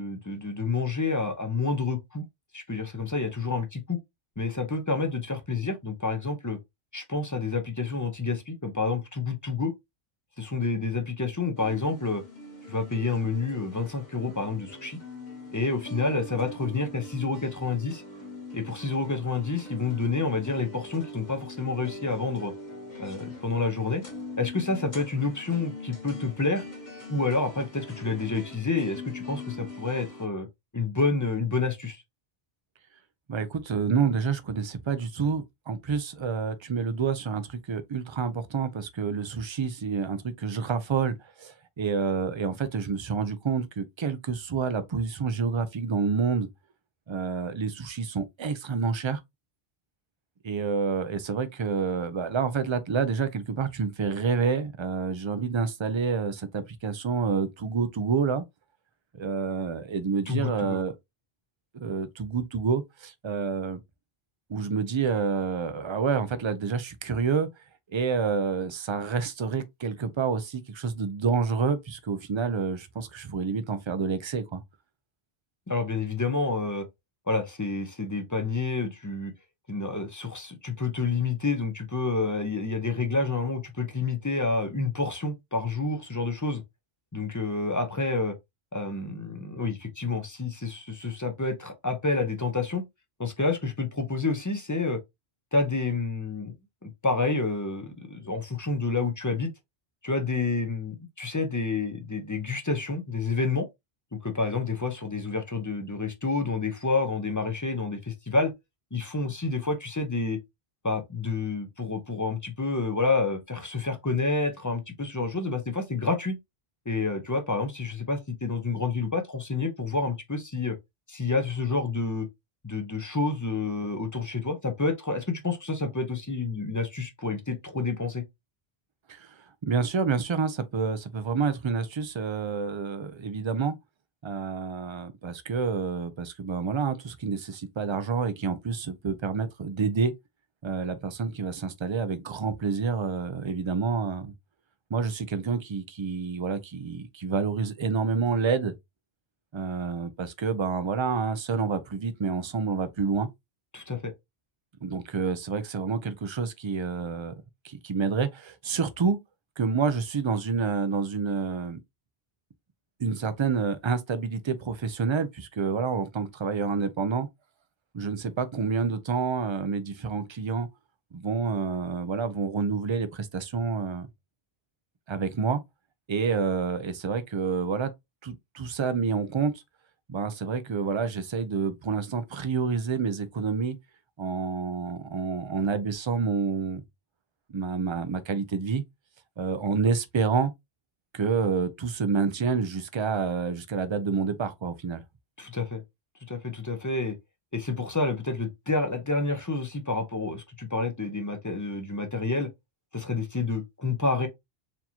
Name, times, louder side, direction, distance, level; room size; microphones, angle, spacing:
voice 1, 0.0-2.2 2.5-4.0 4.4-6.6 6.9-9.7 10.4-12.2 12.7-15.0 15.5-18.0 18.5-22.5 23.0-24.0 24.4-26.7 27.1-30.5 30.7-32.0 60.3-60.8 75.7-76.9 77.3-79.3 79.7-86.6 87.1-88.3 88.7-92.8 93.2-95.0 95.5-96.5 96.8-99.5 100.0-103.7 104.1-108.5 108.9-110.4 110.8-116.4 116.9-120.8 121.1-122.3 122.6-128.2 153.7-154.1 195.4-195.8 196.3-197.2 197.5-202.5 202.9-204.3, left 3 dB, 20° left, 0.6 m, -29 dB
sound 1, 11.6-30.3, left 2 dB, 45° left, 1.8 m, -42 dB
voice 2, 33.3-46.5 47.1-49.2 50.4-58.4 59.2-60.9 61.7-63.8 64.5-67.5 67.9-74.6 129.1-129.3 129.6-133.8 134.2-140.1 140.6-144.3 144.9-148.7 149.5-153.3 154.8-157.3 157.6-159.2 159.6-161.8 163.0-167.3 167.9-170.7 171.1-174.1 175.1-175.6 176.1-177.9 178.2-179.5 180.1-183.8 184.2-186.8 187.5-188.8 189.4-190.5 191.1-195.0, right 5 dB, 40° right, 0.4 m, -28 dB
4.3 x 2.9 x 2.8 m
omnidirectional pair, 1.0 m